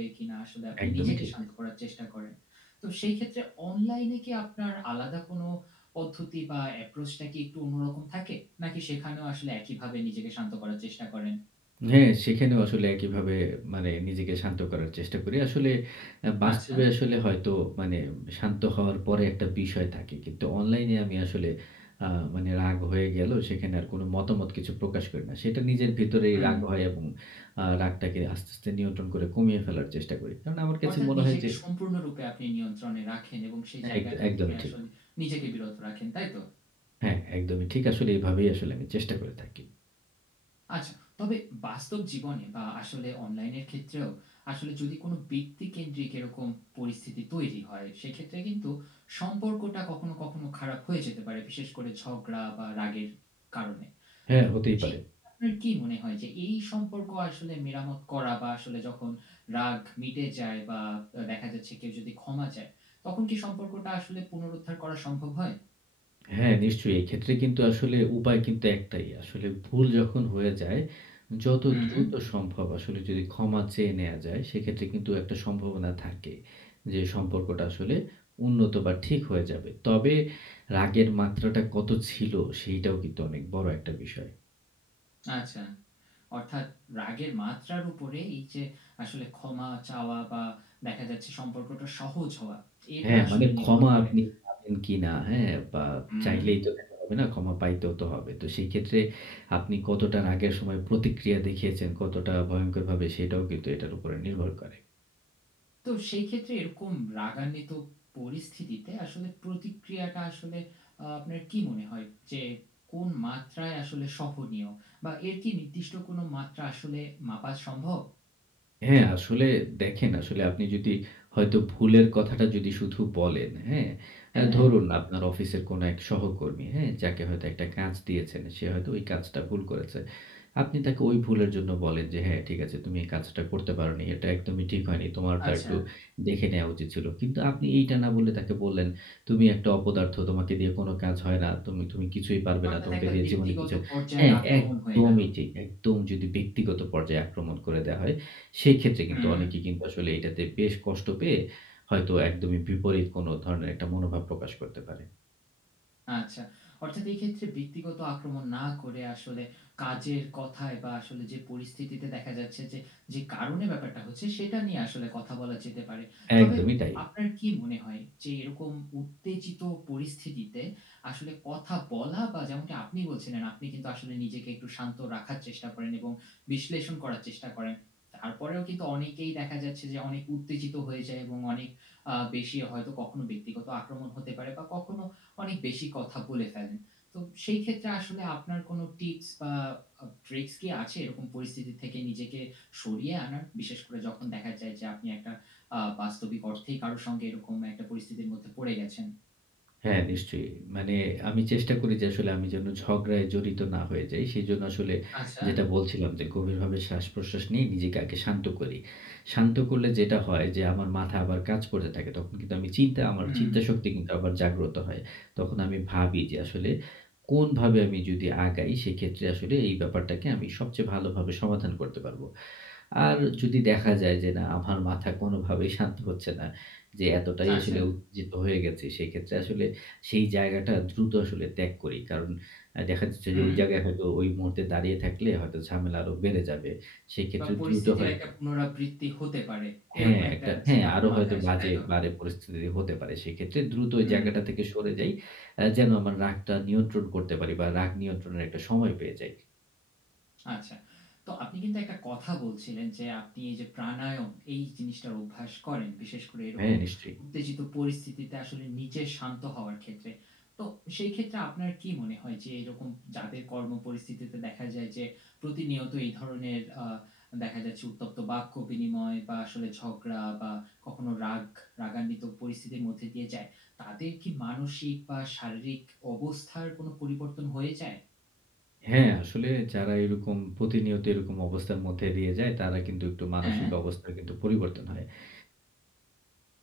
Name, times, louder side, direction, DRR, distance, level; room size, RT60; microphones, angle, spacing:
voice 1, 0.0-11.4 16.4-16.8 26.3-26.7 30.8-36.5 40.7-53.1 53.5-54.5 54.8-54.9 55.4-65.6 71.7-72.1 85.2-85.8 86.3-94.1 96.1-96.5 105.8-107.9 108.1-112.6 112.9-118.1 124.3-124.6 135.4-135.8 142.6-145.3 149.1-149.6 156.1-166.6 166.9-177.8 178.1-199.1 205.1-205.6 213.2-213.7 227.5-227.9 233.3-233.6 237.4-241.9 244.0-244.4 250.4-278.0 283.4-283.8, equal, 15° left, -7 dB, 1.2 m, -36 dB
voice 2, 0.8-1.3 11.8-31.5 33.8-34.7 37.0-39.6 54.3-54.9 66.3-78.0 78.4-84.3 93.0-94.3 94.6-104.8 118.8-135.8 136.2-144.6 144.9-154.9 166.3-167.0 199.8-205.2 205.4-217.0 217.3-238.1 239.9-249.3 256.6-257.1 278.8-283.9 284.2-285.4, right 1 dB, 40° right, 4 dB, 0.6 m, -28 dB
5.8 x 2.2 x 2.6 m, 0.29 s
head